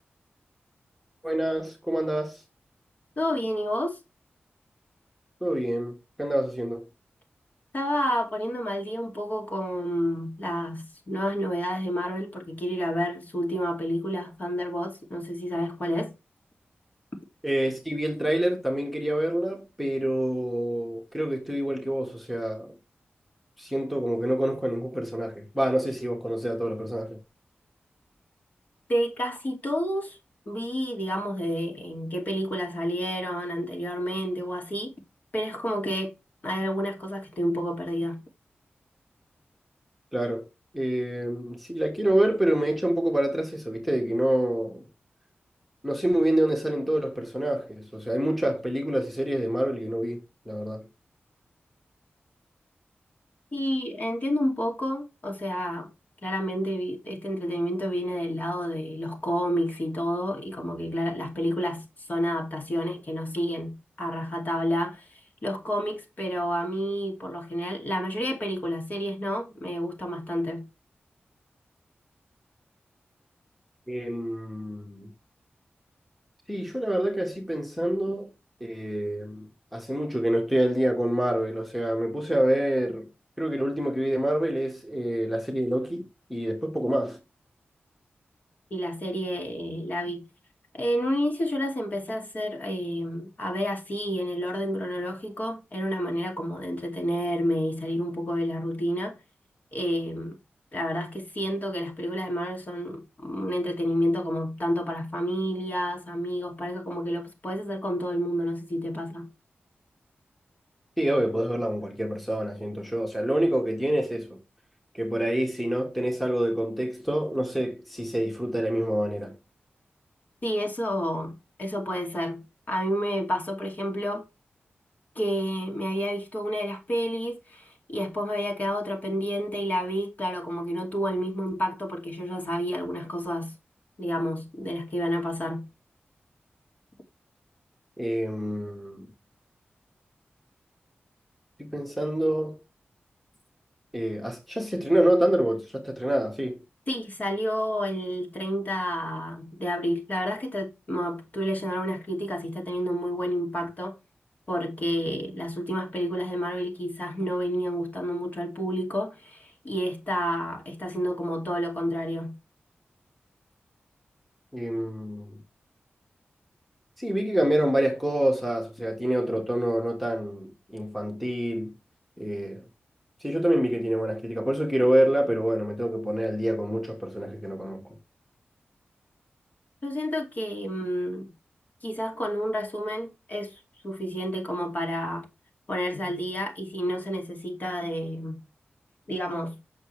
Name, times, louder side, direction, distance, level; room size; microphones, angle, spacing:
voice 1, 1.2-2.4 5.4-6.9 17.4-22.8 23.6-27.2 40.1-40.4 40.7-44.9 45.8-50.9 73.9-75.1 76.5-78.3 78.6-83.1 83.4-87.2 111.0-114.4 114.9-119.3 138.0-139.1 141.6-142.6 143.9-146.6 164.5-165.4 167.0-171.7 172.2-172.6 173.2-177.8, right 1 dB, ahead, 1.7 m, -27 dB
voice 2, 3.2-4.0 7.7-16.1 28.9-30.2 30.5-34.9 35.3-36.1 36.4-38.2 53.5-55.9 56.2-70.7 88.7-90.2 90.7-99.1 99.7-100.4 100.7-109.3 120.4-124.2 125.1-133.5 134.0-135.7 146.9-154.0 154.5-162.4 179.8-181.3 181.8-185.3 185.7-188.4 189.1-189.6, equal, 45° left, 2.6 m, -30 dB
7.9 x 6.4 x 3.3 m
wide cardioid pair, 120°, 4 cm